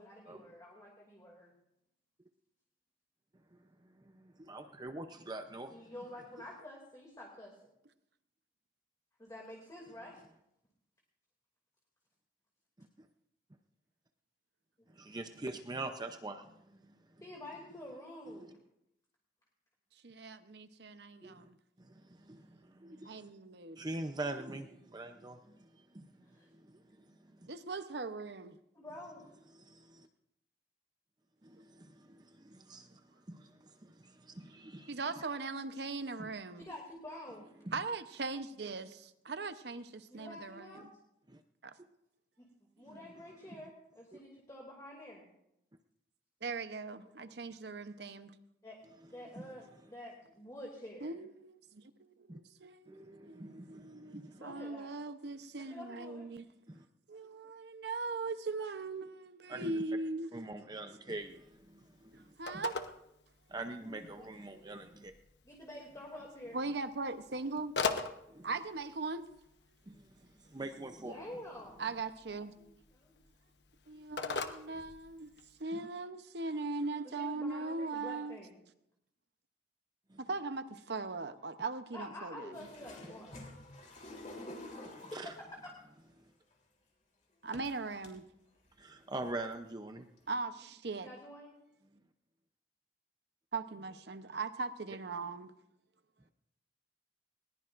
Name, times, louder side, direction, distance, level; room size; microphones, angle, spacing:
voice 1, 0.0-1.5 5.7-7.6 9.2-10.2 17.2-18.6 26.3-26.5 28.7-29.3 36.6-37.5 40.1-40.8 42.4-42.5 42.8-45.3 47.1-47.3 48.6-48.8 49.1-51.1 54.4-54.9 55.6-56.3 63.8-64.3 65.4-66.6 71.1-71.9 72.5-73.2 77.2-78.6 81.9-83.4 85.1-85.2 91.0-91.5, left 1 dB, 20° left, 2.6 m, -49 dB
voice 2, 3.5-5.9 12.8-13.1 14.9-17.2 18.2-18.5 21.2-21.5 21.8-23.3 23.8-27.5 29.5-30.1 31.4-35.2 36.2-36.3 37.6-37.7 41.3-41.4 42.9-43.0 43.5-43.6 44.1-44.2 49.2-49.5 52.3-52.4 52.9-54.6 56.7-56.9 59.5-59.8 60.3-62.6 63.5-65.1 68.3-68.5 69.9-70.3 70.5-71.2 75.7-75.8 80.1-80.2 85.0-85.3 86.2-86.3 88.8-90.1 91.9-92.0, right 2 dB, 25° right, 0.7 m, -45 dB
voice 3, 20.0-21.6 23.0-23.8 27.5-28.6 34.9-36.7 37.7-40.9 41.6-41.7 46.4-48.3 51.0-56.5 57.1-60.3 62.1-62.8 66.5-67.7 68.4-69.3 71.8-72.5 73.9-75.3 75.6-78.4 80.2-82.5 87.4-88.2 90.3-91.1 93.5-95.5, right 3 dB, 65° right, 0.9 m, -40 dB
Telephone, 61.1-75.6, left 4 dB, 70° left, 1.1 m, -44 dB
sound 1, 82.5-85.5 86.5-86.6 87.5-88.1 88.7-88.8 89.1-89.5 90.3-90.4, left 1 dB, 40° left, 3.5 m, -49 dB
20.5 x 19.5 x 2.6 m
head